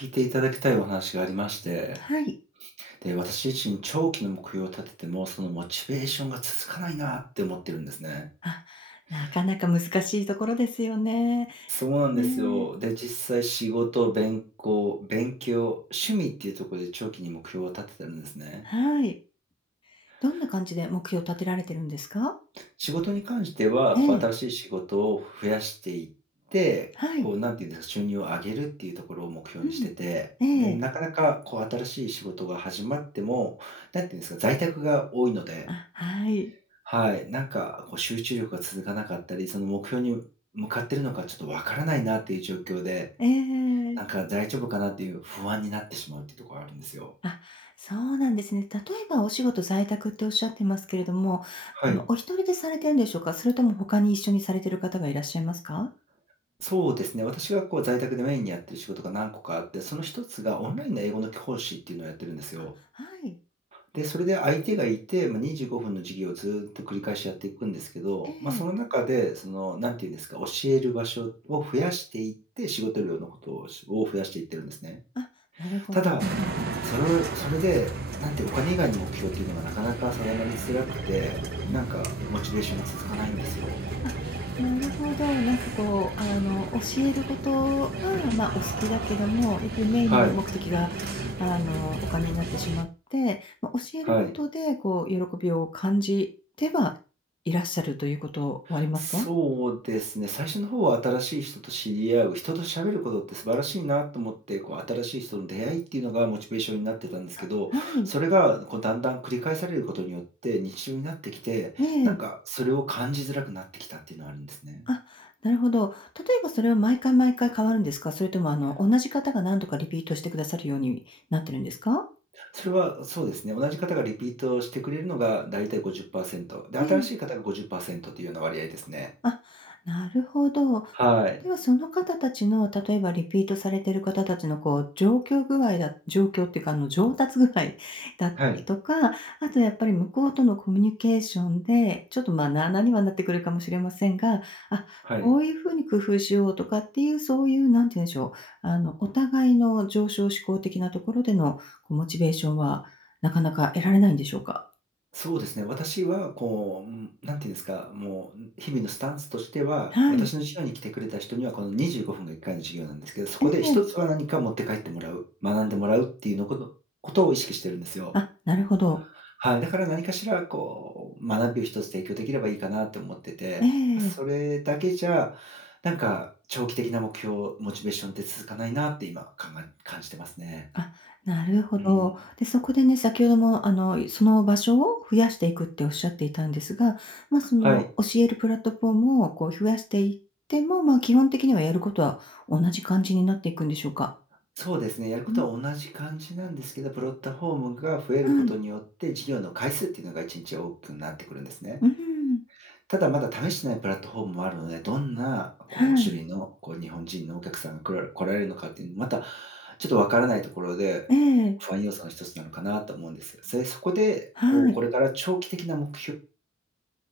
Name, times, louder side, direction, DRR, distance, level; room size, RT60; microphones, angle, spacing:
voice 1, 0.0-2.0 2.6-8.3 9.1-9.4 11.7-18.6 22.8-26.1 26.5-26.9 27.2-30.3 30.5-35.7 36.9-40.2 40.5-43.1 44.0-46.2 46.5-47.1 51.7-52.0 56.6-62.7 63.7-75.0 75.5-76.2 76.5-77.9 78.2-81.4 81.7-83.8 90.0-90.4 94.0-94.3 98.6-113.6 113.9-114.9 122.4-129.1 130.9-131.4 138.3-138.6 145.0-145.3 155.1-166.7 167.0-168.1 169.4-173.6 174.0-180.6 181.8-182.2 187.6-187.8 194.6-201.8 202.6-211.0 211.6-216.1, right 1 dB, 35° right, 1 dB, 1.6 m, -29 dB
voice 2, 2.0-2.3 8.4-11.7 12.2-12.7 18.6-19.1 20.2-22.3 23.9-24.2 27.0-27.3 29.6-29.9 30.4-30.8 35.7-36.5 43.2-44.0 47.2-52.0 52.3-55.9 63.0-63.3 68.3-68.6 75.2-75.3 75.6-76.2 81.7-81.8 84.0-84.1 84.6-96.3 96.6-96.9 97.5-99.3 107.4-107.5 107.7-108.1 111.8-112.2 114.9-115.0 115.4-121.0 121.3-122.0 126.8-127.1 129.2-129.3 129.6-130.8 131.4-138.3 138.9-152.8 153.2-154.4 159.9-160.3 163.4-163.8 168.1-169.0 173.6-174.1 180.7-180.9 181.3-187.8 188.1-188.6 188.8-190.1 190.5-194.1 195.3-195.4 198.2-198.5 201.8-202.4 205.7-206.1 211.1-211.6 214.4-214.7, left 1 dB, 25° left, 6 dB, 0.9 m, -25 dB
sound 1, 76.2-92.8, right 3 dB, 50° right, 0.7 m, -33 dB
4.9 x 4.2 x 5.2 m, 0.31 s
head